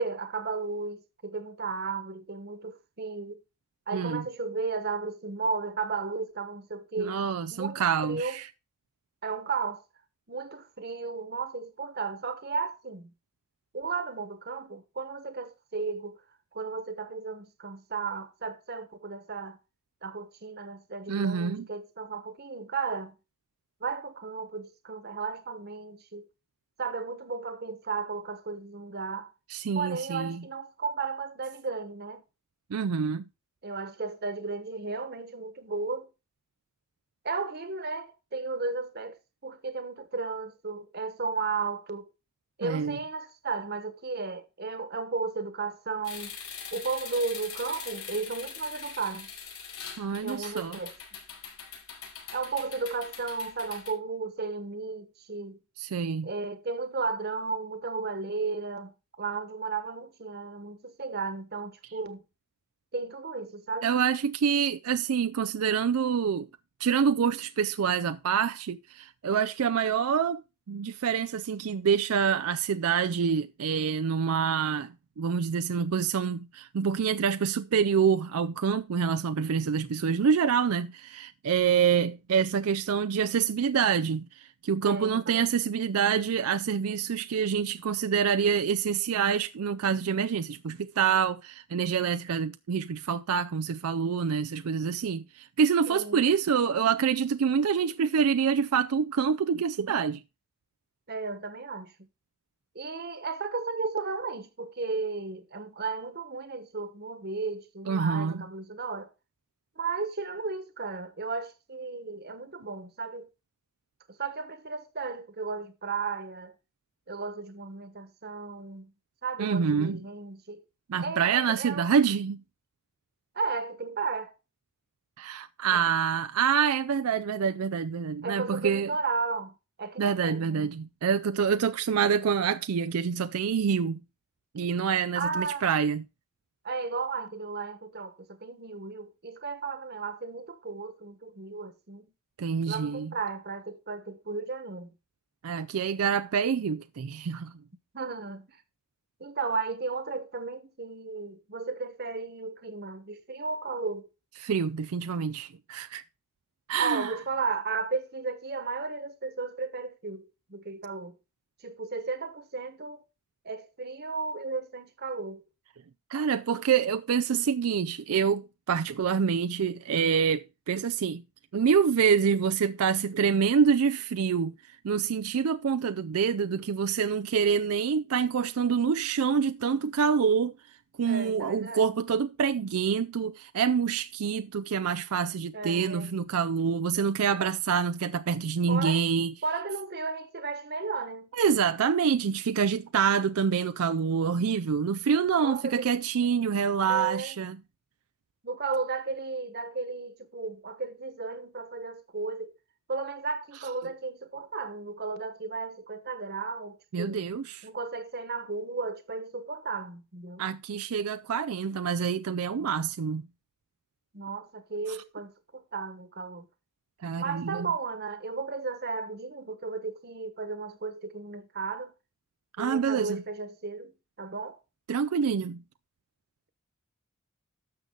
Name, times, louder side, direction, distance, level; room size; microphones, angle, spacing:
voice 1, 0.0-3.4 3.9-7.2 7.5-8.4 9.2-9.8 10.3-13.1 13.7-16.2 16.5-19.6 20.0-23.1 23.8-26.3 26.8-29.3 29.7-32.2 33.6-36.1 37.2-39.2 39.4-42.1 42.6-46.3 46.7-49.3 50.2-50.9 52.3-55.6 56.2-62.2 62.9-63.9 84.8-85.5 95.9-96.4 101.1-102.1 102.7-109.1 109.8-113.3 114.1-116.5 117.1-118.9 119.2-120.6 121.0-121.9 123.3-124.3 125.7-125.9 128.2-130.7 135.1-135.7 136.6-142.1 142.7-144.9 147.9-148.5 149.2-154.1 156.8-161.2 161.6-163.0 163.4-165.4 181.0-181.9 185.5-186.1 188.7-189.0 189.4-191.3 195.4-195.9 196.9-197.4 198.4-202.5 202.9-207.2 207.6-210.5 214.1-216.5 217.1-221.9 222.6-224.6, right 4 dB, 50° right, 1.3 m, -34 dB
voice 2, 3.9-4.2 7.0-8.5 21.1-21.7 29.5-30.4 32.7-33.2 42.6-43.0 50.0-50.8 55.8-56.3 63.8-66.5 66.8-70.4 70.7-100.2 107.9-108.4 119.4-120.0 120.9-122.4 125.2-128.9 130.0-134.0 134.5-136.0 142.4-143.1 145.4-147.5 154.4-156.0 156.7-157.1 166.1-171.2 171.5-180.5 181.0-189.3 191.3-197.6 206.9-207.7 210.4-213.2 217.0-217.7 222.6-223.2 224.9-225.6, right 7 dB, 85° right, 0.4 m, -26 dB
sound 1, 46.0-53.9, left 7 dB, 80° left, 4.8 m, -42 dB
12.5 x 6.7 x 3.8 m
head